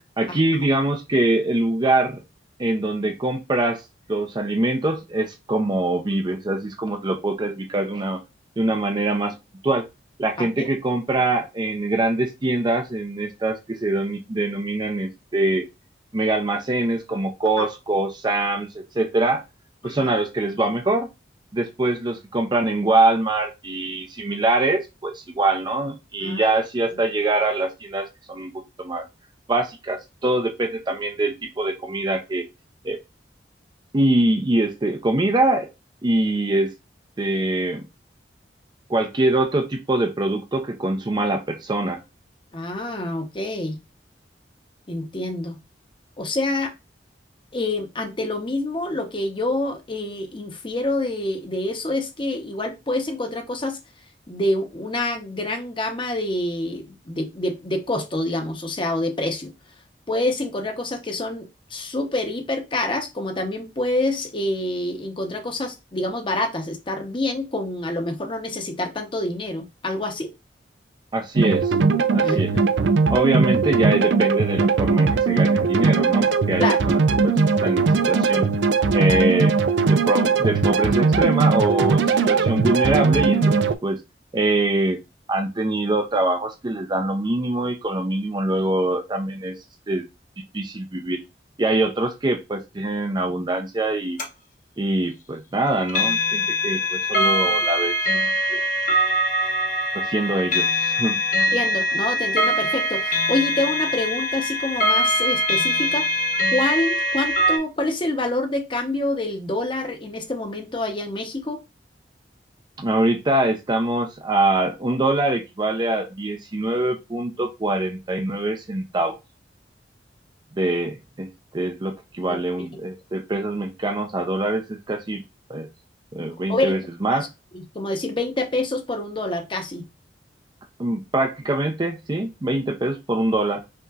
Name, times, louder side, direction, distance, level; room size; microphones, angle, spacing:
voice 1, 0.2-2.2 2.6-3.8 4.1-8.2 8.6-9.4 9.6-9.9 10.2-15.7 16.1-19.4 19.8-21.1 21.5-29.1 29.5-32.5 32.8-33.0 33.9-35.7 36.0-36.7 37.2-37.8 38.9-42.0 71.1-71.7 72.1-72.5 73.1-78.5 78.9-79.5 79.9-84.0 84.3-85.0 85.3-89.6 89.9-90.0 90.5-91.2 91.6-94.2 94.8-98.0 98.5-98.6 99.9-101.2 112.8-119.2 120.5-125.2 125.5-125.7 126.1-127.3 130.8-133.6, right 2 dB, 25° right, 0.5 m, -23 dB
voice 2, 10.4-10.7 17.6-17.7 19.8-20.1 26.2-26.6 42.5-43.8 44.9-45.6 46.2-46.7 47.5-53.8 54.3-59.5 60.1-70.3 72.2-72.6 76.6-76.8 101.5-106.1 106.5-111.6 122.3-122.4 126.5-127.3 127.5-129.9, left 2 dB, 30° left, 0.8 m, -27 dB
sound 1, 71.4-83.7, right 4 dB, 90° right, 0.4 m, -19 dB
sound 2, 94.2-94.3 95.9-107.6, equal, 50° left, 1.0 m, -22 dB
5.4 x 2.9 x 2.4 m
head